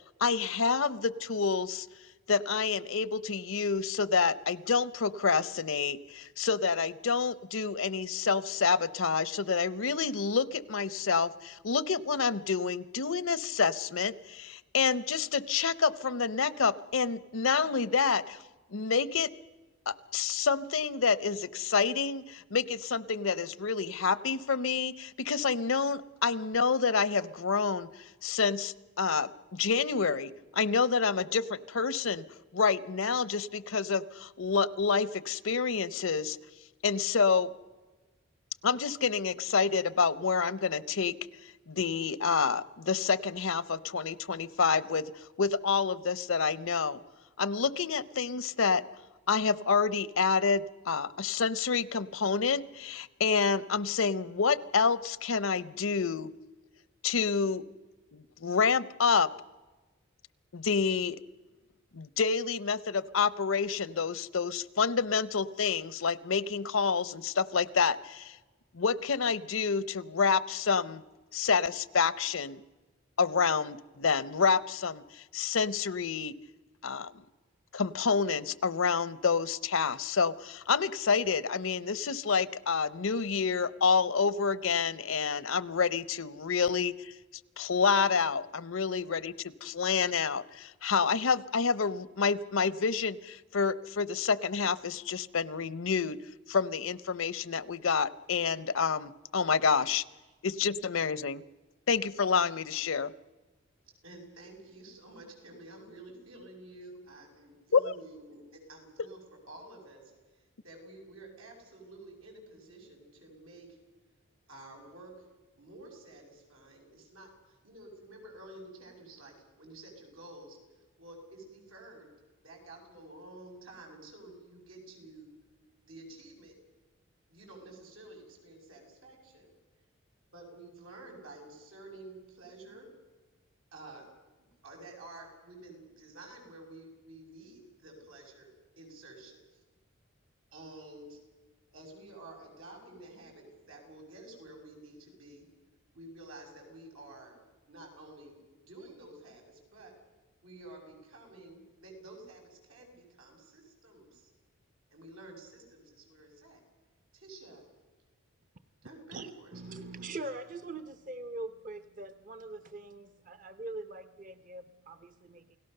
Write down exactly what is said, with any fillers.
I have the tools that I am able to use so that I don't procrastinate, so that I don't do any self-sabotage, so that I really look at myself, look at what I'm doing, do an assessment, and just a checkup from the neck up. And not only that, make it something that is exciting, make it something that is really happy for me, because I know I know that I have grown since uh, January. I know that I'm a different person right now just because of life experiences. And so I'm just getting excited about where I'm going to take the uh, the second half of twenty twenty-five with with all of this that I know. I'm looking at things that I have already added uh, a sensory component, and I'm saying, what else can I do to ramp up the daily method of operation, those those fundamental things like making calls and stuff like that? What can I do to wrap some satisfaction around them, wrap some sensory um, components around those tasks? So I'm excited. I mean, this is like a new year all over again, and I'm ready to really plot out. I'm really ready to plan out how I have I have a my my vision for for the second half has just been renewed from the information that we got, and um oh my gosh, it's just amazing. Thank you for allowing me to share. And thank you so much, Kimberly. I'm really feeling you. I'm feeling you. And I'm thrilled for all of us that we, we're absolutely in a position to make our work more satisfying. It's not, you know, if you remember earlier in the chapters, like when you set your goals, well, it's deferred. That got to a long time until you get to the achievement. You don't necessarily experience satisfaction. But we've learned by inserting pleasure, uh, or that are, we've been designed where we, we need the pleasure insertions. And as we are adopting the habits that will get us where we need to be, we realize that we are not only doing those habits, but we are becoming, that those habits can become systems. And we learn systems is where it's at. Tisha, I'm ready for it. Sure, I just wanted to say real quick that one of the things, I, I really like the idea of obviously making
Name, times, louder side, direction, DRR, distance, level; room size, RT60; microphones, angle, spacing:
voice 1, 0.2-1.9 2.3-18.4 18.7-19.3 19.9-32.2 32.5-36.4 36.8-37.5 38.6-41.1 41.7-45.0 45.4-47.0 47.4-48.8 49.3-56.3 57.0-57.6 58.1-59.3 60.5-61.2 61.9-68.4 68.7-71.0 71.3-72.6 73.2-76.3 76.8-77.2 77.7-87.1 87.6-96.2 96.5-100.0 100.4-101.4 101.9-103.1 107.7-107.8, left 5 dB, 80° left, 18 dB, 0.7 m, -28 dB
voice 2, 104.0-113.8 114.5-115.3 115.6-120.6 121.0-122.1 122.4-125.3 125.9-126.6 127.3-129.5 130.3-132.9 133.7-134.1 134.6-139.6 140.5-141.2 141.7-145.4 145.9-147.4 147.7-148.4 148.7-149.9 150.4-154.3 154.9-156.6 157.1-157.7 158.8-160.2, right 2 dB, 85° right, 1 dB, 6.7 m, -50 dB
voice 3, 159.1-165.6, right 2 dB, 40° right, 11 dB, 0.7 m, -42 dB
29.0 x 18.0 x 6.7 m, 1.2 s
head